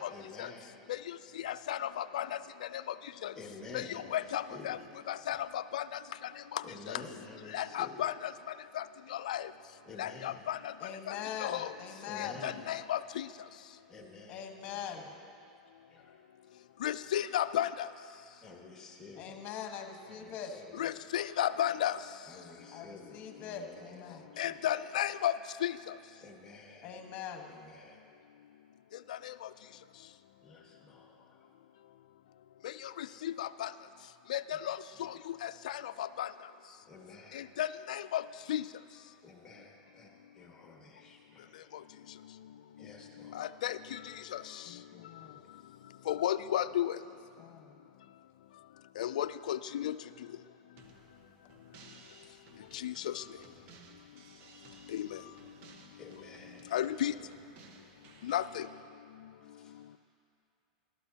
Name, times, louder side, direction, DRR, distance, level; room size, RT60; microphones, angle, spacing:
voice 1, 0.1-1.1 3.3-5.2 6.6-8.1 9.8-10.5 12.0-12.8 13.9-15.1 15.9-16.2 16.5-16.8 18.4-19.4 20.0-20.9 22.2-24.6 26.2-27.0 27.5-28.1 30.4-31.6 34.5-34.6 34.9-35.3 36.9-37.6 39.2-41.7 42.8-43.5 55.9-56.8 59.4-59.9, left 3 dB, 15° left, 0 dB, 1.8 m, -51 dB
voice 2, 0.9-3.0 3.2-3.3 3.7-4.8 5.1-6.0 6.5-7.0 7.5-8.3 8.7-8.8 9.1-9.5 10.0-10.7 11.1-11.7 12.2-13.3 16.8-17.9 20.7-22.0 24.4-25.4 25.6-25.9 29.1-29.5 32.6-33.7 34.3-36.3 37.3-38.2 38.5-38.6 43.3-44.6 46.1-47.0 49.0-50.0 52.7-53.2 54.9-55.2 56.7-57.1 58.2-58.7, left 11 dB, 80° left, 14 dB, 0.3 m, -34 dB
voice 3, 10.8-12.4 14.3-15.1 19.2-20.5 22.7-24.2 26.8-27.5 44.7-45.4 47.4-47.8, left 8 dB, 40° left, 5 dB, 1.2 m, -42 dB
sound 1, 50.8-58.5, right 5 dB, 50° right, 1.1 m, -58 dB
14.0 x 12.5 x 2.8 m, 2.6 s
hypercardioid pair, 110°, 4 cm